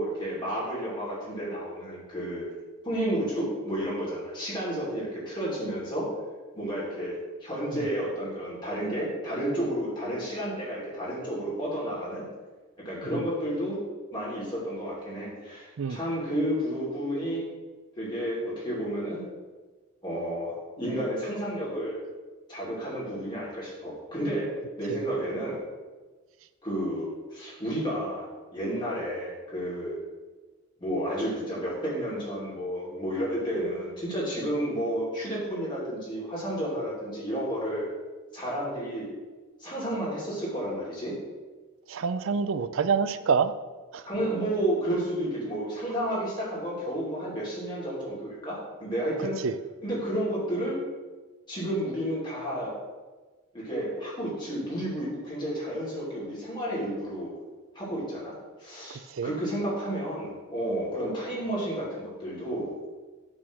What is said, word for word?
이렇게 마블 영화 같은 데 나오는 그 통행우주 뭐 이런 거잖아. 시간선이 이렇게 틀어지면서 뭔가 이렇게 현재의 어떤 그런 다른 게 다른 쪽으로, 다른 시간대가 이렇게 다른 쪽으로 뻗어나가는 약간 그런 것들도 많이 있었던 것 같긴 해. 음. 참 그 부분이 되게 어떻게 보면은 어, 인간의 상상력을 자극하는 부분이 아닐까 싶어. 근데 내 생각에는 그 우리가 옛날에 그 뭐 아주 진짜 몇백 년 전 뭐 뭐 이럴 때는 진짜 지금 뭐 휴대폰이라든지 화상전화라든지 이런 거를 사람들이 상상만 했었을 거란 말이지. 상상도 못하지 않았을까? 뭐 그럴 수도 있겠지. 뭐 상상하기 시작한 건 겨우 뭐 한 몇십 년 전 정도일까? 근데 하여튼 그치. 근데 그런 것들을 지금 우리는 다 이렇게 하고 지금 누리고 있고 굉장히 자연스럽게 우리 생활의 일부로 하고 있잖아. 그치. 그렇게 생각하면 어, 그런 타임머신 같은 것들도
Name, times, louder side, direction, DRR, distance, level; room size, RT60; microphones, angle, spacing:
voice 1, 0.0-2.4 2.8-6.1 6.5-12.2 12.8-13.8 14.1-17.4 18.0-19.2 20.0-22.0 22.5-24.5 24.8-25.6 26.6-28.3 28.5-30.0 30.8-37.8 38.3-39.1 39.6-41.2 44.1-49.4 49.8-50.8 51.5-52.7 53.5-57.3 57.7-62.7, right 1 dB, 20° left, -7 dB, 2.5 m, -31 dB
voice 2, 41.9-43.5 43.9-44.0 49.4-49.6 59.1-59.3, right 5 dB, 65° right, 12 dB, 0.4 m, -27 dB
8.8 x 3.6 x 6.1 m, 1.3 s
head